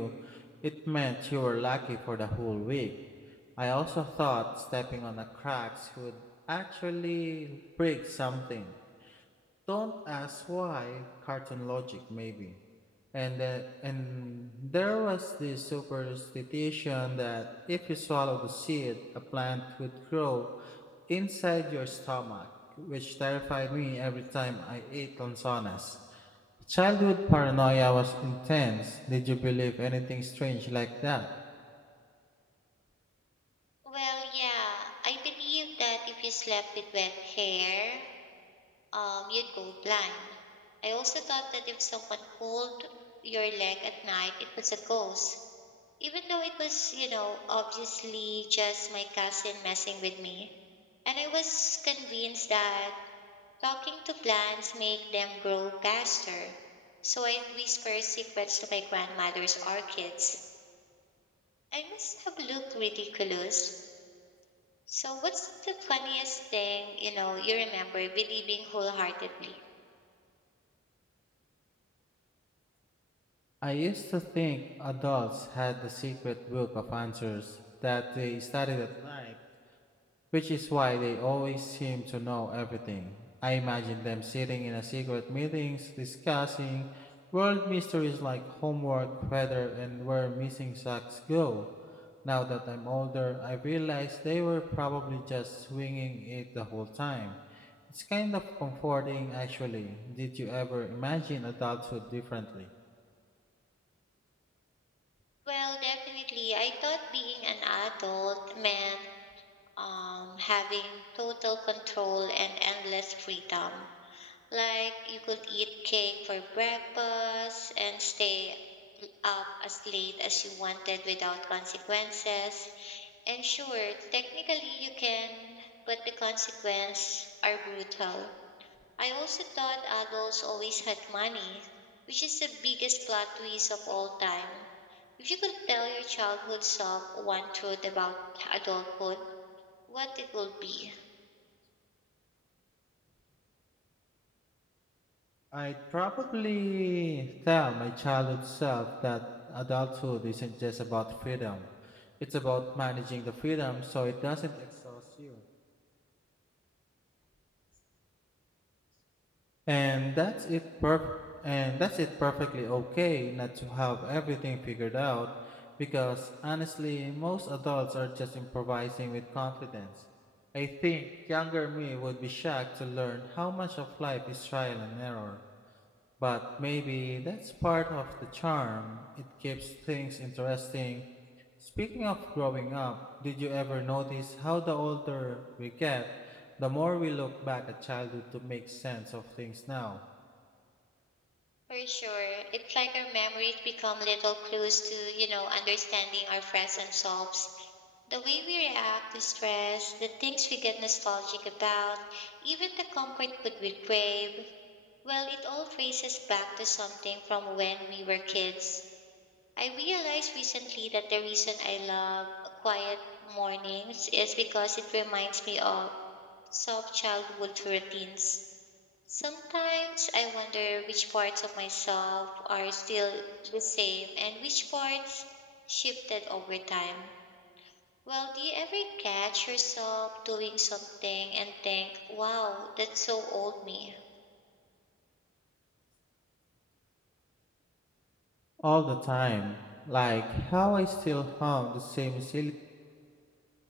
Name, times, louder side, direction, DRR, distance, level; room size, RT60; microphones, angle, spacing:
voice 1, 0.0-2.9 3.6-6.2 6.5-8.7 9.0-9.2 9.7-12.5 13.1-19.0 19.3-20.8 21.1-22.5 22.8-26.3 26.7-31.3 73.6-79.3 80.3-91.6 92.2-102.7 145.5-149.2 149.5-155.4 159.7-161.1 161.4-170.0 170.5-175.4 176.2-181.0 181.6-190.0 238.6-239.6 239.9-242.5, left 1 dB, 5° left, 2 dB, 0.7 m, -33 dB
voice 2, 33.9-38.1 38.9-40.4 40.8-42.9 43.2-44.3 44.6-45.4 46.0-50.5 51.1-52.9 53.6-56.5 57.0-60.4 61.7-63.7 64.9-69.6 105.5-109.0 109.8-118.6 119.0-128.3 128.6-128.7 129.0-131.7 132.1-134.7 135.2-139.2 139.9-141.0 191.7-197.7 198.1-204.4 205.0-208.8 209.6-212.3 212.6-213.0 213.2-215.9 216.5-218.4 219.1-225.2 225.7-227.1 227.6-227.7 228.1-234.0, left 5 dB, 30° left, 7 dB, 1.3 m, -33 dB
29.5 x 18.0 x 9.4 m, 2.3 s
head